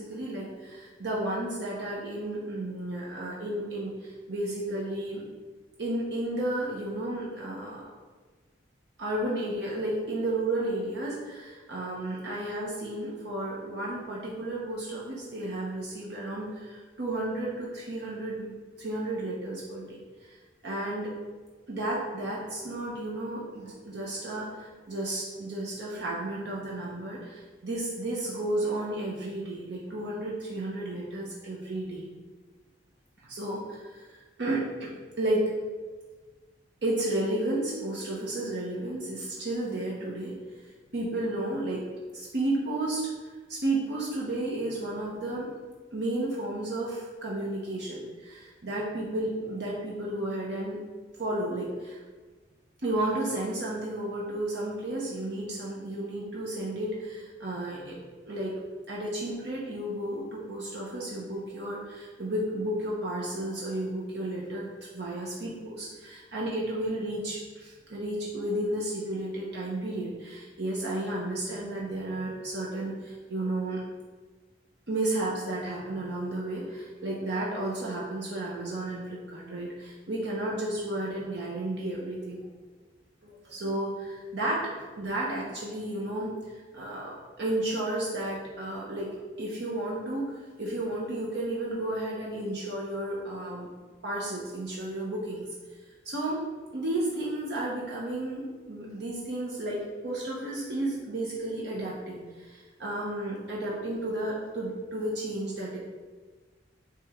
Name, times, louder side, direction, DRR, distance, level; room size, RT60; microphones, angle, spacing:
voice 1, 0.0-5.2 5.8-7.9 9.0-18.5 18.8-21.1 21.7-32.1 33.2-34.9 35.2-35.4 36.8-40.3 40.9-41.8 42.1-43.1 43.5-45.5 45.9-50.8 51.2-52.0 52.8-58.0 58.3-58.5 58.9-64.7 64.9-73.8 74.9-82.4 83.2-86.3 86.7-89.1 89.4-90.3 90.6-93.7 94.0-95.5 96.0-96.4 96.7-105.8, right 1 dB, 65° right, -5 dB, 1.0 m, -32 dB
8.9 x 3.0 x 3.7 m, 1.4 s
head